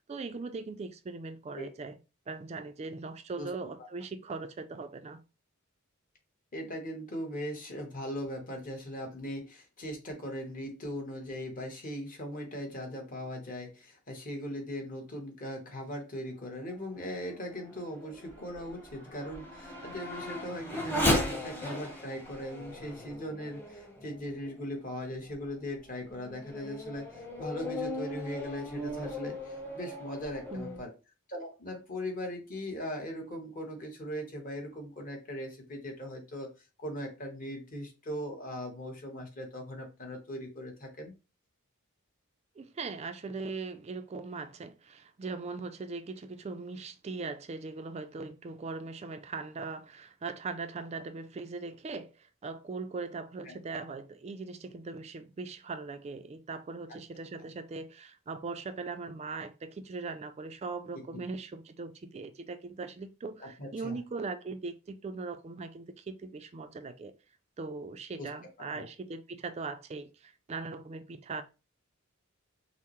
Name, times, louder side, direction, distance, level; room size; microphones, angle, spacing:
voice 1, 0.0-2.0 2.3-5.2 30.5-30.8 42.6-67.1 67.6-71.4, right 4 dB, 30° right, 0.3 m, -40 dB
voice 2, 6.5-30.9 31.3-36.5 36.8-41.1 53.4-53.6 60.9-61.3 63.4-64.0 68.2-68.3 68.6-68.8, equal, 40° left, 1.2 m, -39 dB
Race car auto racing / Accelerating revving vroom, 16.8-24.7 25.3-25.4 26.0-30.8, left 1 dB, 10° left, 0.9 m, -37 dB
5.5 x 2.0 x 3.0 m
head